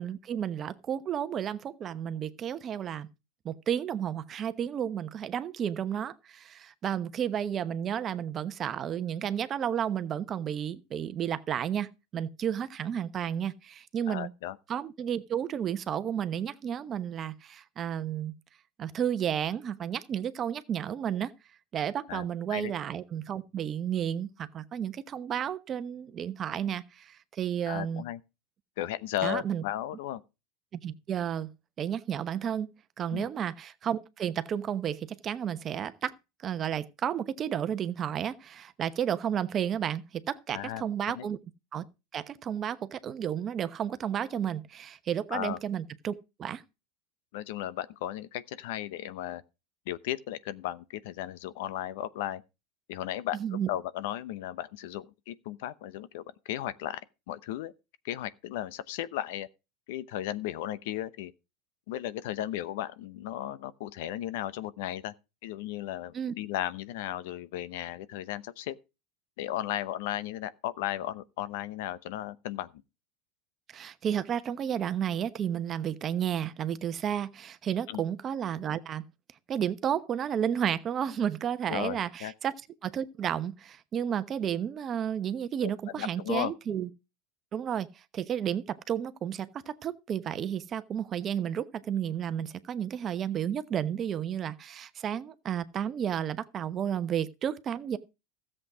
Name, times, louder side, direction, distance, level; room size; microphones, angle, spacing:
voice 1, 0.0-3.1 3.4-14.3 14.7-18.3 18.8-21.3 21.7-28.0 29.2-29.6 30.8-31.5 31.8-32.7 33.0-36.1 36.4-41.4 41.7-41.9 42.1-46.1 46.4-46.6 53.4-53.7 66.1-66.3 73.7-79.0 79.5-82.5 82.8-86.9 87.5-87.9 88.1-98.0, right 9 dB, 35° right, 1.0 m, -32 dB
voice 2, 14.1-14.6 22.1-22.7 27.7-28.2 28.8-30.2 33.1-33.3 40.5-41.3 45.3-45.6 47.3-49.4 49.9-52.4 52.9-53.4 53.7-57.0 57.3-57.7 58.0-59.5 59.9-61.3 61.9-65.1 65.4-68.8 69.4-72.7 77.9-78.0 81.7-82.3 85.6-86.5, left 13 dB, 70° left, 0.8 m, -35 dB
13.5 x 7.7 x 4.9 m
hypercardioid pair, 110°, 0 cm